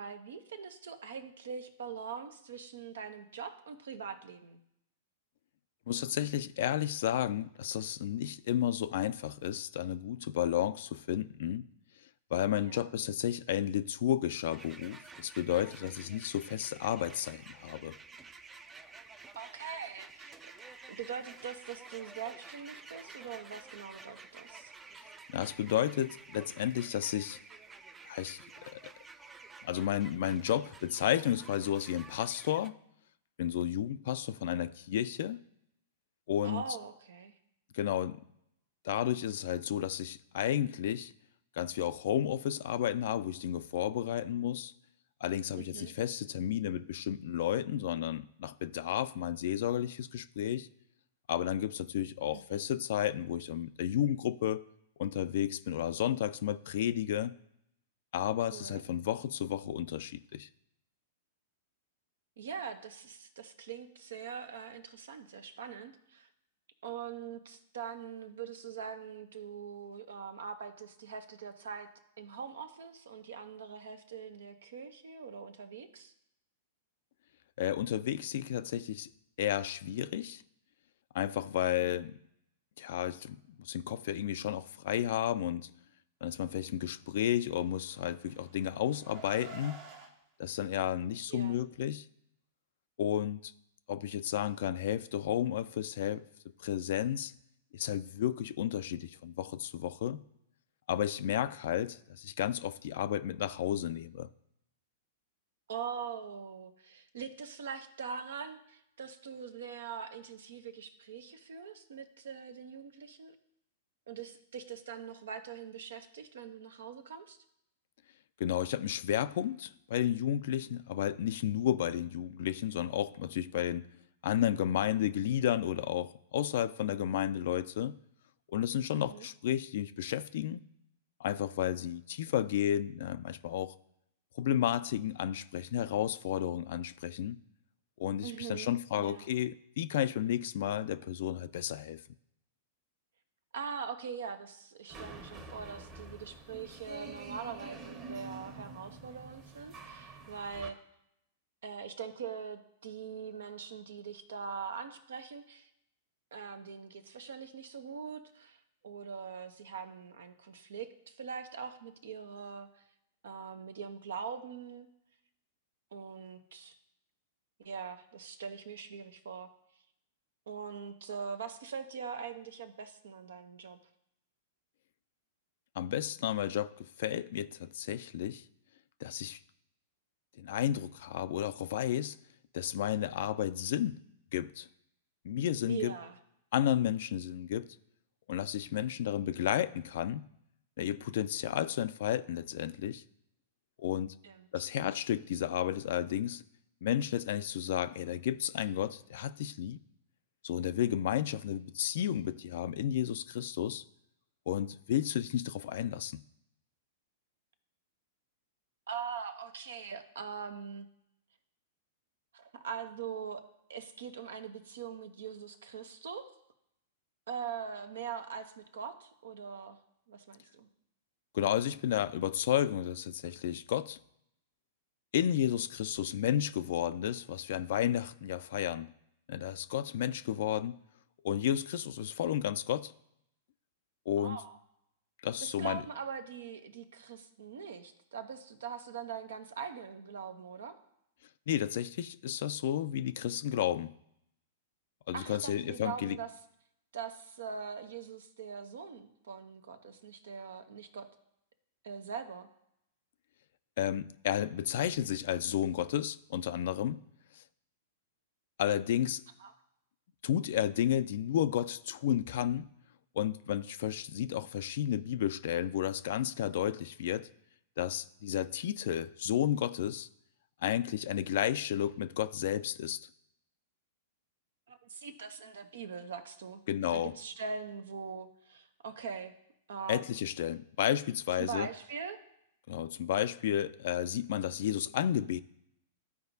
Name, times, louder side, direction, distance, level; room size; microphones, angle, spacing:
voice 1, 0.0-4.6 12.5-12.8 19.3-20.4 20.9-24.7 36.4-37.4 45.6-45.9 52.3-52.6 58.5-58.8 62.4-66.3 66.8-71.9 72.2-76.1 81.8-82.0 91.3-91.6 105.7-113.3 114.1-117.4 128.9-129.3 138.2-139.3 143.5-150.8 151.6-155.7 156.3-158.6 158.8-162.8 163.2-164.9 165.9-166.7 167.6-169.5 170.5-173.8 185.7-186.2 194.2-194.7 208.9-210.9 212.3-213.4 213.7-216.3 217.3-219.8 220.1-220.7 234.2-234.6 235.4-240.8 245.1-246.3 246.9-251.1 251.8-252.5 259.4-259.5 274.7-276.6 276.9-279.3 279.7-280.0 281.3-282.2, right 6 dB, 75° right, 0.8 m, -42 dB
voice 2, 5.9-11.7 12.3-18.0 25.3-27.4 28.1-28.8 29.6-32.7 33.4-35.4 36.3-36.6 37.7-38.2 38.8-41.1 41.6-44.7 45.2-50.7 51.3-54.6 55.0-57.4 58.1-60.5 77.6-79.1 79.4-80.4 81.1-82.2 82.8-85.7 86.2-89.8 90.4-92.0 93.0-93.5 93.9-96.2 96.6-97.3 97.7-100.2 100.9-104.3 118.4-123.9 124.2-128.0 128.5-130.6 131.2-133.8 134.4-137.4 138.0-142.0 175.8-178.4 179.0-179.4 180.4-182.2 182.5-184.0 184.3-184.7 185.2-186.0 186.5-187.8 188.3-190.3 190.8-193.0 193.8-194.1 194.5-196.4 196.8-199.8 200.4-203.8 204.5-206.2 221.3-224.0 225.1-228.9 229.3-230.8 231.2-232.9 234.1-234.4 235.2-235.8 241.5-243.9 245.1-246.2 253.8-257.0 257.4-257.5 258.6-259.2 260.2-262.7 263.2-267.3 267.8-270.1 270.6-273.1 276.7-277.2 279.9-281.7 282.7-285.4, left 11 dB, 65° left, 0.3 m, -32 dB
sound 1, 14.5-32.7, right 4 dB, 15° right, 0.5 m, -52 dB
Car, 87.6-90.1, right 4 dB, 55° right, 1.3 m, -50 dB
sound 2, 144.9-150.7, right 3 dB, 35° right, 1.4 m, -47 dB
13.5 x 4.7 x 2.6 m
hypercardioid pair, 105°, 0 cm